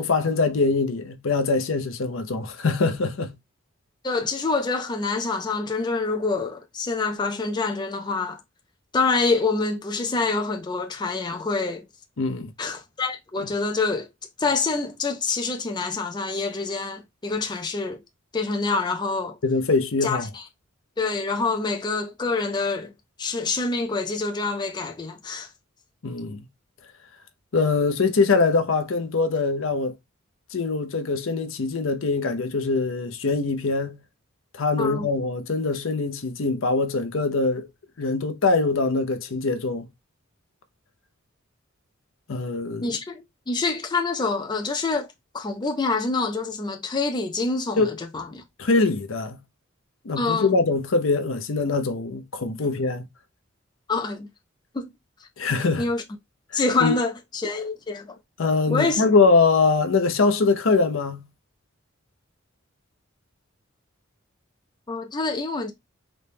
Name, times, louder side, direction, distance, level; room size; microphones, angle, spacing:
voice 1, 0.0-3.3 12.2-12.5 19.4-20.3 26.0-26.5 27.5-29.9 30.5-34.0 34.5-37.7 38.0-39.9 42.3-43.0 47.8-47.9 48.6-49.4 50.0-53.1 55.4-55.9 56.8-57.0 58.4-61.3, left 3 dB, 70° left, 0.6 m, -23 dB
voice 2, 4.0-8.4 8.9-11.8 12.6-14.1 14.4-18.0 18.3-19.4 20.0-20.4 21.0-22.9 23.2-25.5 34.8-35.1 42.8-43.2 43.5-45.1 45.3-48.4 50.2-50.5 53.9-54.3 54.7-54.9 55.8-56.0 56.5-58.2 58.7-59.0 64.9-65.7, left 3 dB, 20° left, 0.4 m, -26 dB
4.0 x 2.1 x 3.4 m
head